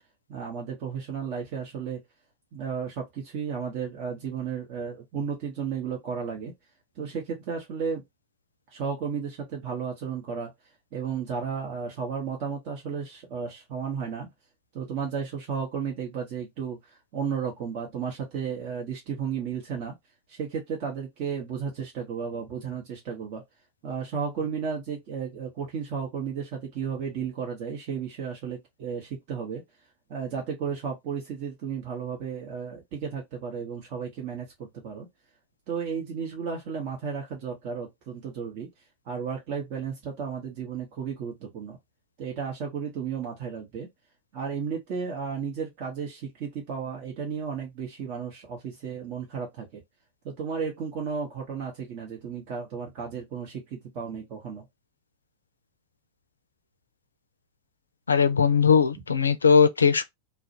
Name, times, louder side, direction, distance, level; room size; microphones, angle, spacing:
voice 1, 0.3-2.0 2.5-6.5 7.0-8.0 8.7-10.5 10.9-14.3 14.7-20.0 20.3-23.4 23.8-29.6 30.1-35.1 35.7-38.7 39.0-41.8 42.2-43.9 44.3-49.8 50.2-54.6, right 6 dB, 50° right, 0.8 m, -33 dB
voice 2, 58.1-60.0, left 6 dB, 85° left, 0.4 m, -19 dB
2.3 x 2.1 x 2.7 m
figure-of-eight pair, 90°, 0 cm